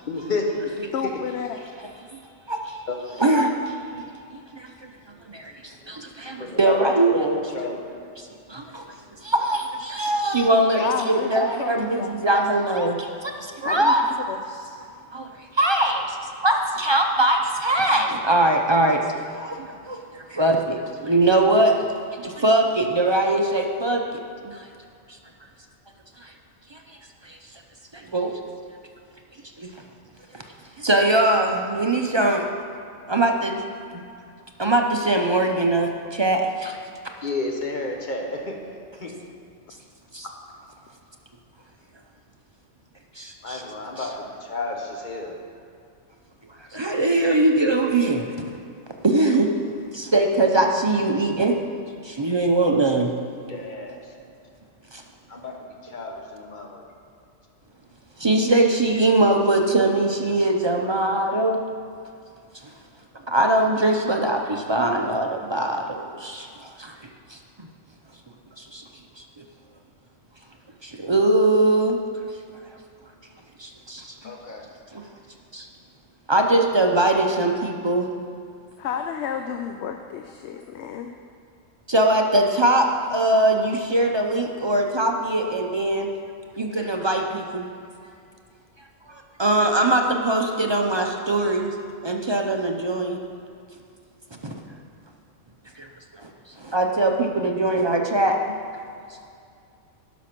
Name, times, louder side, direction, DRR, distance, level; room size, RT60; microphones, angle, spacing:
voice 1, 0.0-0.5 1.0-1.1 2.9-3.2 5.2-7.9 37.2-38.6 39.0-39.2 40.2-40.3 43.4-45.4 53.5-54.1 55.3-56.9 74.2-74.6, left 3 dB, 40° left, 1 dB, 1.3 m, -32 dB
voice 2, 0.9-1.6 10.6-12.2 13.6-14.8 16.1-16.2 74.2-74.3 78.8-81.1, left 7 dB, 70° left, 5 dB, 0.8 m, -31 dB
voice 3, 3.2-3.5 3.9-4.0 4.5-4.9 5.3-7.5 8.5-8.8 9.2-14.0 15.1-16.2 16.4-21.8 22.2-24.7 26.2-26.3 26.7-26.8 27.2-27.4 27.9-28.3 29.6-29.7 30.3-30.4 30.8-32.4 33.1-33.6 33.9-34.0 34.6-36.8 40.1-40.3 43.2-43.6 46.7-48.5 49.0-49.5 49.9-51.6 52.0-53.1 54.9-55.0 58.2-61.6 63.3-66.9 67.3-67.4 68.6-68.8 69.4-69.5 70.8-72.0 73.6-74.2 74.9-75.0 75.5-75.7 76.3-78.1 81.9-86.1 86.6-87.7 89.1-91.7 92.0-93.2 94.4-94.6 95.8-95.9 96.1-96.3 96.6-98.6, right 2 dB, 35° right, 3 dB, 0.4 m, -22 dB
11.0 x 6.0 x 5.9 m, 2.3 s
omnidirectional pair, 1.2 m